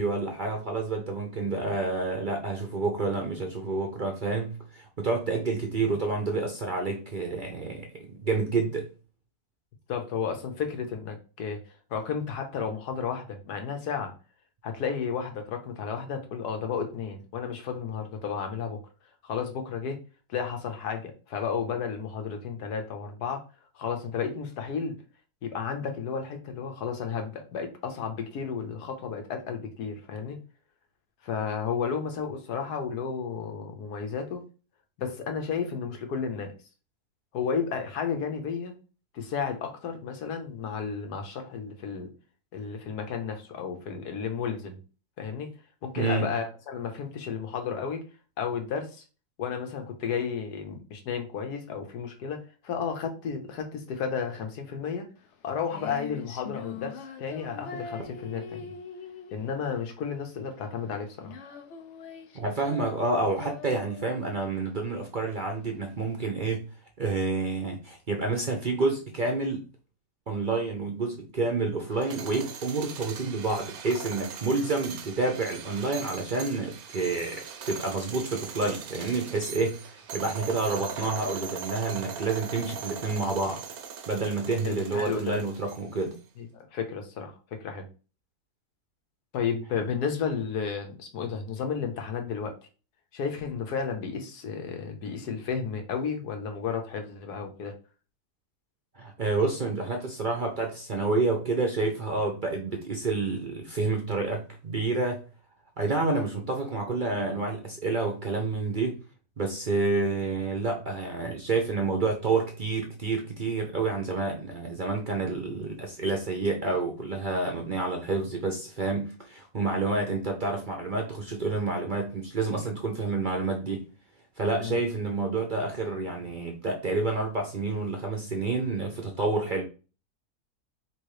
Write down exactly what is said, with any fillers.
والّا حاجة خلاص بقى أنت ممكن بقى لأ هاشوفه بكرة، لأ مش هاشوفه بكرة، فاهم؟ وتقعد تأجّل كتير وطبعًا ده بيأثّر عليك آه، جامد جدًا. بالضبط، هو أصلًا فكرة إنك راكمت حتى لو محاضرة واحدة مع إنها ساعة، هتلاقي واحدة اتراكمت على واحدة تقول آه، ده بقوا اتنين وأنا مش فاضي النهارده، طب هاعملها بكرة، خلاص بكرة جه تلاقي حصل حاجة، فبقوا بدل محاضرتين تلاتة و4 خلاص أنت بقيت مستحيل يبقى عندك اللي هو الحتة اللي هو خلاص أنا هابدأ، بقت أصعب بكتير والخطوة بقت أتقل بكتير، فاهمني؟ فهو له مساوئه الصراحة وله مميزاته، بس أنا شايف إنه مش لكل الناس، هو يبقى حاجة جانبية تساعد أكتر مثلا مع ال... مع الشرح اللي في ال... اللي في المكان نفسه أو في ال- اللي ملزم، فاهمني؟ ممكن إمم. أبقى مثلا ما فهمتش المحاضرة قوي أو الدرس، وأنا مثلا كنت جاي مش نايم كويس أو في مشكلة، فأه خدت خدت استفادة خمسين في المية، أروح بقى أعيد There's المحاضرة أو الدرس no تاني other أخد الخمسين في المية التانيين، way, إنما مش كل الناس تقدر تعتمد عليه بصراحة. no أنا فاهمك wishing آه، أو حتى يعني فاهم أنا من ضمن الأفكار اللي عندي إنك ممكن إيه آه، يبقى مثلا في جزء كامل اونلاين وجزء كامل اوفلاين ويبقوا مرتبطين ببعض بحيث انك ملزم تتابع الاونلاين علشان ت- تبقى مظبوط في الاوفلاين، فاهمني؟ بحيث ايه يبقى احنا كده ربطناها او لزمناها انك لازم تمشي في الاتنين مع بعض بدل ما تهمل اللي هو حلو ده، الاونلاين وتراكمه كده. فكرة الصراحة فكرة حلوة. طيب بالنسبة ل اسمه ايه ده نظام الامتحانات دلوقتي، شايف انه فعلا بيقيس بيقيس الفهم قوي ولا مجرد حفظ بقى وكده؟ آه، بص الامتحانات الصراحة بتاعت الثانوية وكده شايفها اه بقت بتقيس الفهم بطريقة كبيرة. اي نعم انا مش متفق مع كل انواع الاسئله والكلام من دي، بس آه، لا يعني شايف ان الموضوع اتطور كتير كتير كتير قوي عن زمان. يعني زمان كان الاسئله سيئه وكلها مبنيه على الحفظ بس، فاهم؟ ومعلومات انت بتعرف معلومات تخش تقول المعلومات مش لازم اصلا تكون فاهم المعلومات دي. فلا مم. شايف ان الموضوع ده اخر يعني بتاع تقريبا اربع سنين ولا خمس سنين في تطور حلو.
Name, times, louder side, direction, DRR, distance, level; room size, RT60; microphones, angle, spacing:
voice 1, 0.0-8.9 45.9-46.3 62.3-66.7 67.0-69.6 70.3-83.6 84.1-86.2 98.9-105.2 105.8-109.0 109.4-123.9 124.4-129.6, right 3 dB, 45° right, 2 dB, 0.7 m, -29 dB
voice 2, 9.9-11.6 11.9-14.1 14.6-18.8 19.2-20.0 20.3-23.4 23.7-24.9 25.4-30.4 31.2-34.4 35.0-36.5 37.3-38.7 39.1-42.1 42.5-44.8 45.2-45.5 45.8-48.0 48.4-49.0 49.4-55.1 55.4-58.7 59.3-61.3 84.6-85.4 86.4-87.9 89.3-92.5 93.1-97.7 124.6-124.8, left 6 dB, 85° left, 5 dB, 1.5 m, -32 dB
Female singing, 55.2-66.1, left 6 dB, 60° left, 0.8 m, -43 dB
sound 1, 71.9-86.0, right 7 dB, 70° right, 1.1 m, -40 dB
3.5 x 3.1 x 4.6 m, 0.34 s
omnidirectional pair, 1.7 m